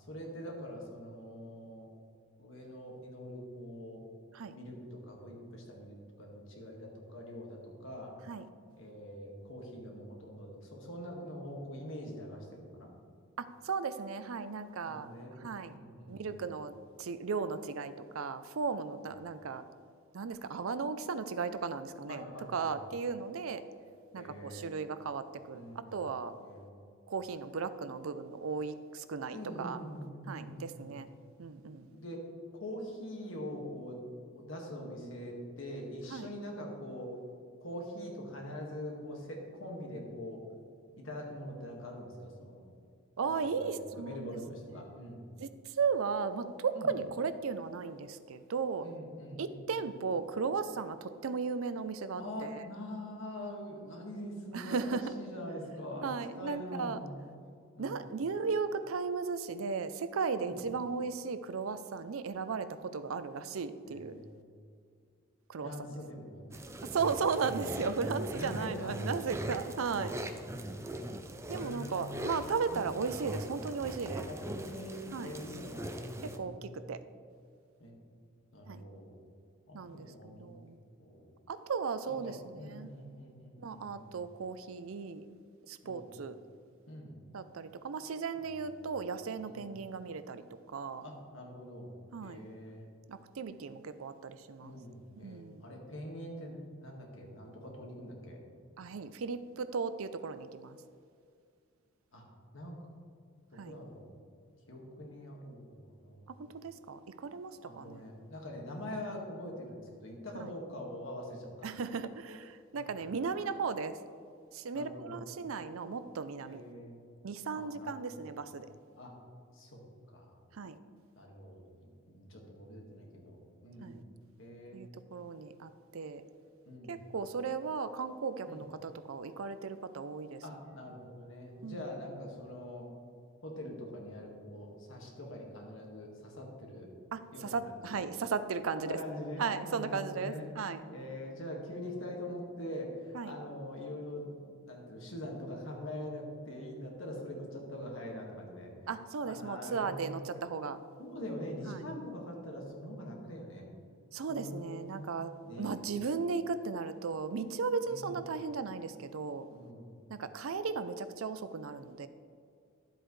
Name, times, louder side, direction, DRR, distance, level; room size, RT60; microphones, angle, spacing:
voice 1, 0.1-1.9 2.4-4.0 4.5-8.2 8.8-12.9 14.8-15.4 15.7-16.6 22.1-22.8 24.2-24.7 25.5-26.0 26.4-26.7 29.3-30.9 31.9-37.2 37.6-40.4 40.9-42.6 43.2-45.3 46.7-46.9 48.8-49.9 52.2-57.3 57.8-58.0 60.4-60.6 63.9-64.4 65.6-66.6 68.3-69.5 70.8-70.9 71.5-72.3 72.7-72.9 74.2-76.8 77.8-77.9 78.5-79.2 79.7-80.7 81.0-81.3 82.1-84.2 85.8-86.1 86.9-87.1 88.3-88.9 89.4-89.6 91.0-91.9 92.2-92.9 94.6-98.4 102.1-102.3 102.5-102.8 103.6-104.1 104.7-106.6 107.6-111.7 112.7-112.9 114.7-115.2 116.5-117.0 117.5-118.3 118.9-119.1 119.5-119.8 120.1-120.4 121.2-124.0 124.4-124.8 126.7-127.0 128.4-128.6 130.4-132.9 133.4-136.9 137.3-138.0 138.8-140.5 140.9-144.4 144.7-148.7 149.2-150.3 151.0-153.7 154.3-155.1 155.5-155.7 157.9-158.2 159.5-159.9, equal, 65° left, 0 dB, 1.9 m, -44 dB
voice 2, 13.4-15.1 15.4-15.7 16.1-19.6 20.1-22.2 22.5-23.6 24.1-25.6 25.9-26.3 27.1-29.8 30.3-31.1 31.4-31.9 36.1-36.3 43.2-44.4 45.4-48.9 49.4-52.5 54.5-55.1 56.0-57.0 57.8-64.1 65.5-65.7 66.8-70.1 71.5-74.3 75.1-75.3 76.2-77.0 78.7-78.8 79.7-80.8 81.5-82.9 83.6-85.3 85.7-86.4 87.3-91.0 92.1-92.4 93.1-94.7 95.2-95.7 98.8-100.8 103.6-103.8 106.3-108.0 110.4-110.5 111.6-114.0 114.5-116.6 117.2-118.7 120.5-120.8 123.8-124.0 124.7-126.2 126.9-130.4 131.6-131.8 137.1-139.0 139.4-140.8 143.1-143.3 148.9-150.8 151.7-151.9 154.1-159.5 160.1-162.1, right 5 dB, 80° right, 12 dB, 0.5 m, -36 dB
sound 1, 66.5-76.4, right 1 dB, 15° right, 0.4 m, -40 dB
12.0 x 7.9 x 3.2 m, 2.3 s
head